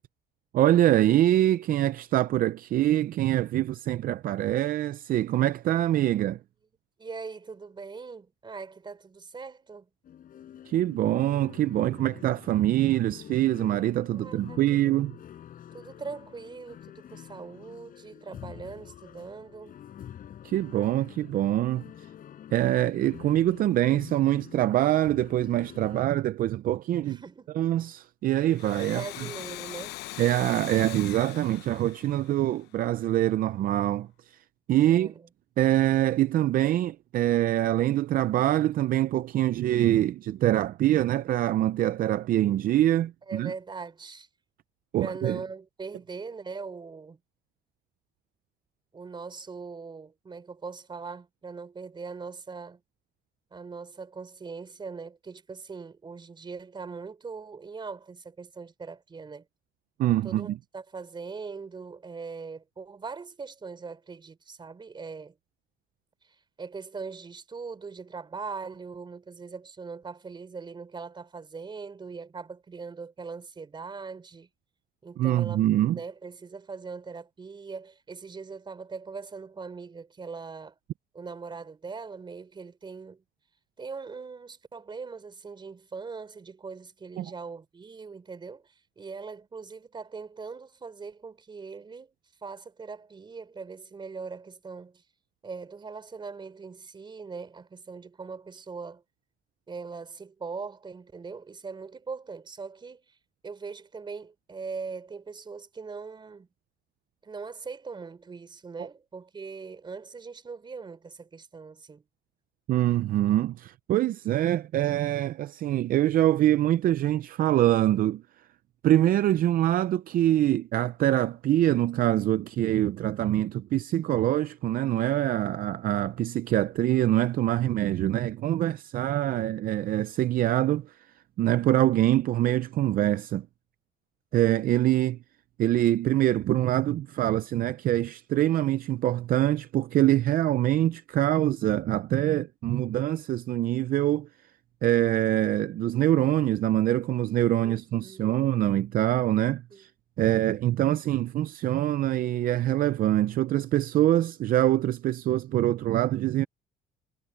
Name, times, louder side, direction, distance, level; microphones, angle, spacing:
voice 1, 0.5-6.4 10.7-15.1 20.4-21.8 22.5-27.2 27.6-29.0 30.2-34.4 34.7-35.1 35.6-43.5 44.9-45.4 60.0-60.6 75.2-76.0 87.2-87.3 112.7-118.2 118.8-130.9 131.4-133.5 134.3-135.2 135.6-144.3 144.8-149.9 150.2-156.5, right 13 dB, 55° right, 0.5 m, -24 dB
voice 2, 7.0-9.9 14.1-15.0 15.7-19.8 27.0-27.6 28.9-30.0 34.8-35.3 43.3-44.3 45.0-47.2 48.9-52.8 53.5-59.5 60.2-65.4 66.2-74.5 75.0-75.7 75.9-80.8 81.1-83.2 83.8-92.1 92.4-95.0 95.4-99.0 99.7-103.2 103.4-106.5 107.2-112.0 147.6-148.4 149.7-149.8, right 4 dB, 25° right, 3.7 m, -41 dB
sound 1, 10.0-26.0, left 10 dB, 55° left, 5.1 m, -47 dB
Domestic sounds home sounds, 28.5-33.0, left 16 dB, 80° left, 0.9 m, -41 dB
cardioid pair, 110°, 17 cm